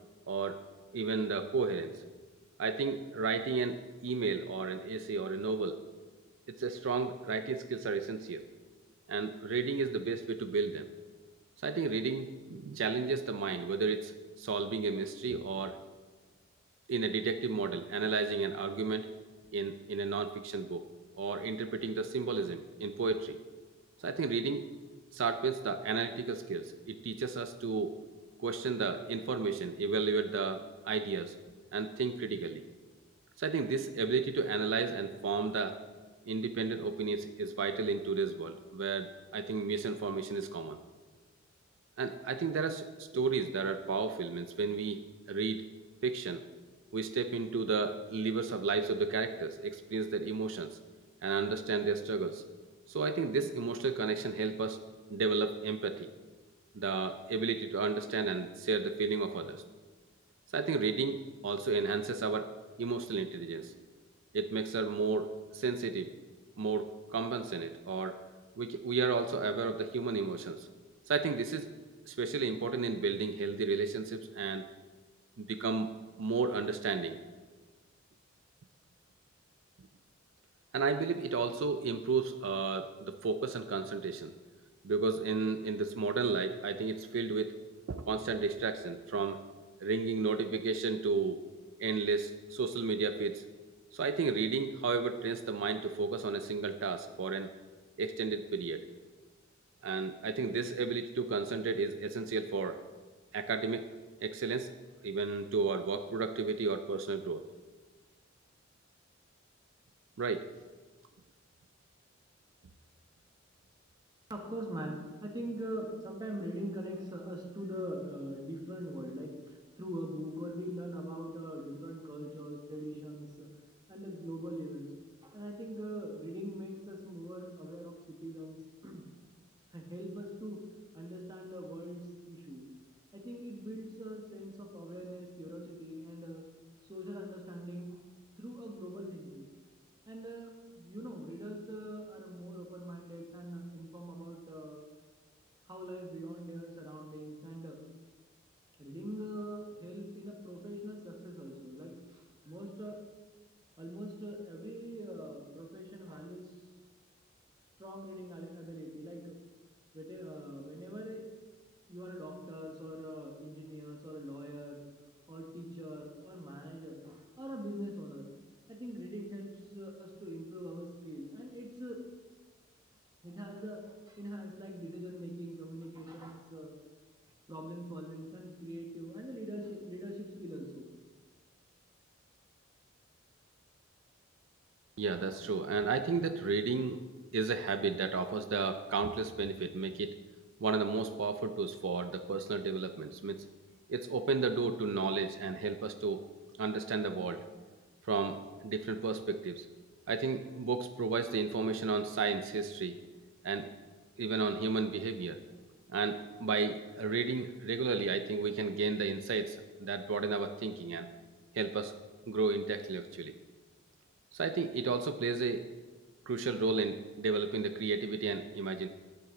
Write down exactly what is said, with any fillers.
or even the coherence. I think writing an email or an essay or a novel, it's a strong writing skills are essential, and reading is the best way to build them. So I think reading challenges the mind, whether it's solving a mystery or in a detective model, analyzing an argument in, in a non-fiction book, or interpreting the symbolism in poetry. So I think reading sharpens the analytical skills. It teaches us to question the information, evaluate the ideas, and think critically. So I think this ability to analyze and form the independent opinions is vital in today's world, where I think misinformation is common. And I think there are s- stories that are powerful. Means when we read fiction, we step into the livers of lives of the characters, experience their emotions, and understand their struggles. So I think this emotional connection help us develop empathy, the ability to understand and share the feeling of others. So I think reading also enhances our emotional intelligence. It makes us more sensitive, more compassionate, or we, c- we are also aware of the human emotions. So I think this is especially important in building healthy relationships and become more understanding. And I believe it also improves uh, the focus and concentration, because in in this modern life I think it's filled with constant distraction, from ringing notification to endless social media feeds. So I think reading however trains the mind to focus on a single task for an extended period, and I think this ability to concentrate is essential for academic excellence, even to our work productivity or personal growth, right? Of course, man. I think uh, sometimes reading connects us to the uh, different world. Like through a book, or we learn about uh, different cultures, traditions, uh, and the global events. And I think uh, reading makes us more aware of citizens and help us to understand the world's issue. I think it builds a sense of awareness, curiosity, and uh, social understanding through a global thinking. And uh, you know, readers uh, are more open-minded and uh, informed about uh, how life beyond their surroundings. And uh, reading uh, help in a professional success also. Like most, uh, almost uh, every uh, profession values strong reading al- ability. Like whete- uh, whenever you are doctors or uh, engineers or lawyers or teacher or manager or a business owner, I think reading helps uh, us to improve our skills, and it's uh, it has uh, enhanced like decision making, communications, uh, problem solving, and creative and leadership leadership skill also. Yeah, that's true. And I think that reading is a habit that offers the countless benefit, make it one of the most powerful tools for the personal developments. Means it's opened the door to knowledge and help us to understand the world from different perspectives. I think books provides the information on science, history, and even on human behavior. And by reading regularly, I think we can gain the insights that broaden our thinking and help us grow intellectually. So I think it also plays a crucial role in developing the creativity and imagine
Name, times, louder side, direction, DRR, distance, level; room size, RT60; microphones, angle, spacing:
voice 1, 0.3-0.6 0.9-2.0 2.6-5.8 6.5-8.4 9.1-10.9 11.6-15.8 16.9-19.1 19.5-20.8 21.2-23.4 24.0-24.7 25.1-28.0 28.4-31.4 31.7-32.6 33.4-35.8 36.2-40.8 42.0-45.0 45.3-45.7 46.0-46.5 46.9-50.8 51.2-52.5 52.9-54.8 55.1-56.1 56.7-59.6 60.5-62.5 62.8-63.8 64.3-66.1 66.6-68.2 68.6-70.7 71.1-71.7 72.1-74.6 75.4-75.9 76.2-77.2 80.7-84.3 84.8-87.5 87.9-89.4 89.8-91.4 91.8-93.5 93.9-97.5 98.0-98.8 99.8-102.8 103.3-103.9 104.2-104.7 105.0-107.4 110.2-110.5 185.0-187.0 187.3-190.2 190.6-193.4 193.9-196.2 196.6-197.5 198.0-199.6 200.1-203.0 203.4-203.7 204.2-205.4 205.9-211.1 211.5-211.9 212.3-213.3 214.3-215.7 216.3-218.9, right 4 dB, 75° right, 9 dB, 0.5 m, -33 dB
voice 2, 114.3-123.5 123.9-124.9 125.2-128.6 128.8-129.0 129.7-130.6 130.9-132.6 133.1-136.4 136.8-138.0 138.4-139.5 140.1-144.8 145.7-147.8 148.8-153.0 153.8-156.5 157.8-159.4 159.9-161.2 161.9-164.8 165.3-168.3 168.7-172.0 173.2-176.7 177.5-180.8, equal, 20° right, 1 dB, 1.4 m, -43 dB
10.5 x 8.6 x 3.8 m, 1.3 s
head